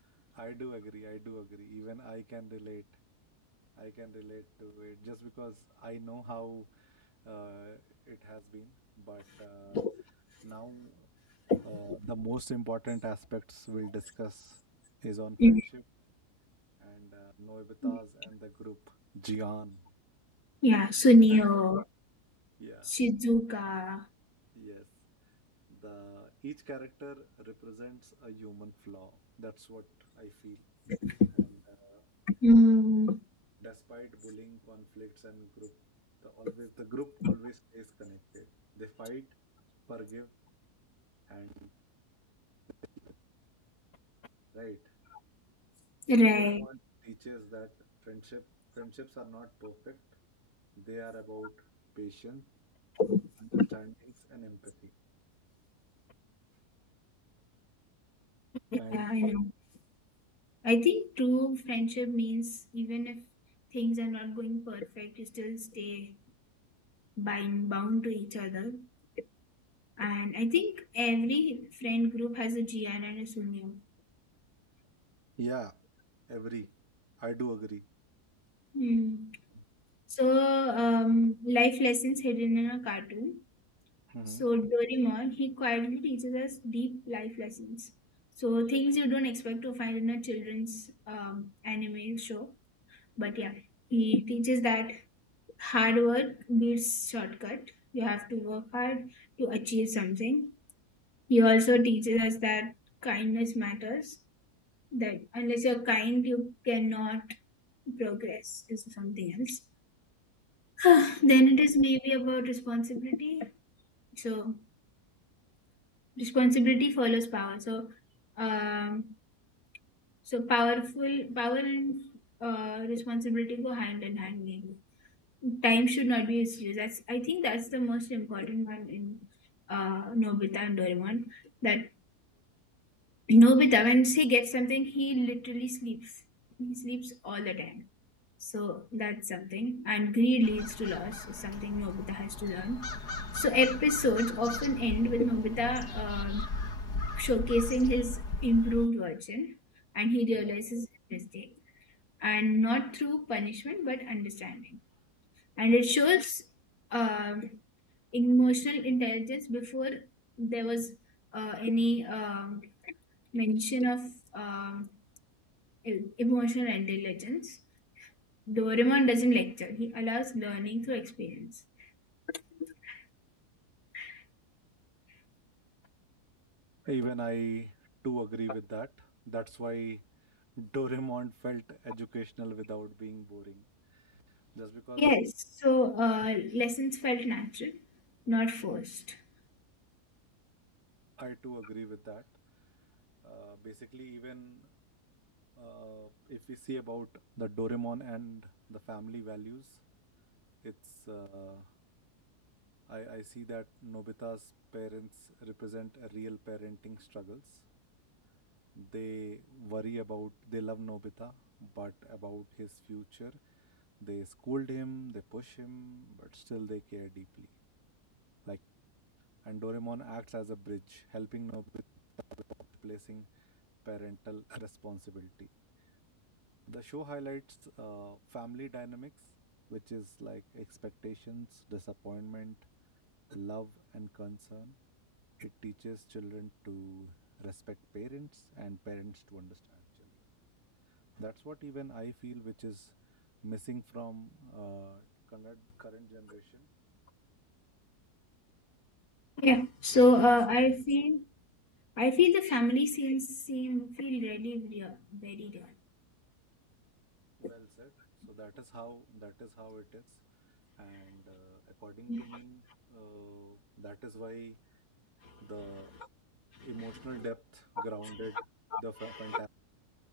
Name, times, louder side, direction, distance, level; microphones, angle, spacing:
voice 1, 0.3-2.8 3.8-6.7 6.9-9.8 10.4-11.1 11.6-14.6 15.0-15.8 16.8-19.8 20.9-21.0 21.3-21.4 22.6-22.9 24.5-24.8 25.7-29.9 30.1-30.6 31.9-32.0 33.6-35.8 36.2-38.5 38.8-39.3 39.9-40.3 41.3-41.7 44.5-44.8 46.2-46.8 47.0-47.7 48.0-48.5 48.8-50.0 50.8-51.6 52.0-52.5 53.4-53.9 54.3-54.9 58.8-59.1 75.4-75.8 76.3-76.7 77.2-77.9 79.5-79.6 84.1-84.5 150.3-150.5 176.8-177.7 178.0-180.0 180.6-183.6 184.1-184.2 184.5-185.0 191.2-192.2 193.2-194.8 195.6-197.1 197.4-199.7 200.6-200.7 201.1-201.6 202.9-205.1 205.4-207.4 208.7-213.4 214.0-217.5 218.5-218.6 219.4-221.6 222.8-223.3 223.8-225.5 226.7-229.1 229.7-232.6 233.3-234.8 235.4-237.1 237.4-239.8 241.2-242.9 243.4-245.1 245.3-246.7 257.4-257.9 258.3-260.0 260.8-262.6 262.9-264.6 265.4-265.9 266.6-268.4 268.8-269.5, right 3 dB, 75° right, 3.4 m, -42 dB
voice 2, 20.6-21.8 22.8-24.1 30.9-31.5 32.3-33.2 37.2-37.4 46.1-46.7 53.0-53.2 53.5-53.7 58.7-59.5 60.6-63.2 63.7-66.2 67.2-68.9 70.0-73.8 78.7-79.4 80.2-83.4 84.4-87.9 88.4-92.5 93.2-93.6 93.9-95.0 95.6-97.7 97.9-99.1 99.4-100.5 101.3-102.7 103.0-104.2 104.9-107.3 107.9-109.6 110.8-113.5 114.2-114.6 116.2-117.9 118.4-119.1 120.3-122.1 122.4-124.8 125.4-129.2 129.7-131.9 133.3-136.1 136.6-137.9 138.4-142.9 143.3-146.4 147.2-149.6 149.9-151.5 152.2-154.8 155.6-156.4 156.9-157.6 158.1-160.1 160.4-161.0 161.3-162.9 163.3-164.9 165.8-167.6 168.0-168.1 168.5-171.5 172.6-173.0 173.9-174.2 185.0-185.3 185.6-187.8 188.3-189.2 249.4-251.2 252.0-255.7 257.4-257.5 262.1-262.4 267.8-267.9 268.4-268.5 268.7-268.8 269.3-269.5, left 1 dB, 60° left, 2.3 m, -28 dB
sound 1, 140.4-148.9, left 2 dB, 80° left, 3.1 m, -37 dB
omnidirectional pair, 1.7 m